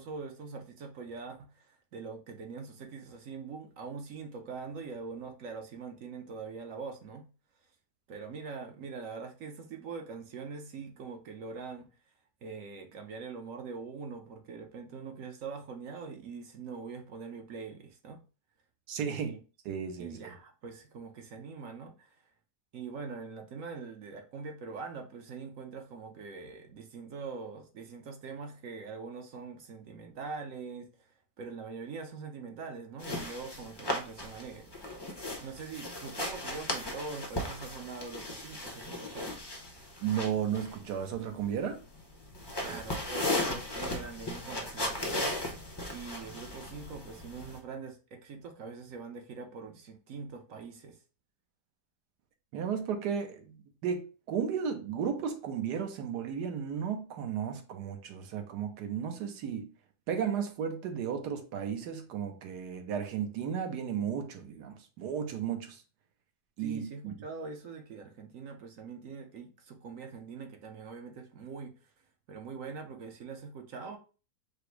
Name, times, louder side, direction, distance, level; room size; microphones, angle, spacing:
voice 1, 0.0-7.3 8.1-11.9 12.4-18.2 19.3-19.4 20.0-22.2 22.7-34.7 35.4-39.4 42.6-51.0 66.6-71.7 72.3-74.0, right 5 dB, 60° right, 0.9 m, -43 dB
voice 2, 18.9-19.4 19.6-20.2 40.0-41.8 42.7-42.8 52.5-59.7 60.1-65.8 66.6-67.1, right 7 dB, 75° right, 1.2 m, -34 dB
sound 1, 33.0-47.6, left 1 dB, 30° left, 0.5 m, -37 dB
4.9 x 2.0 x 4.5 m
omnidirectional pair, 1.8 m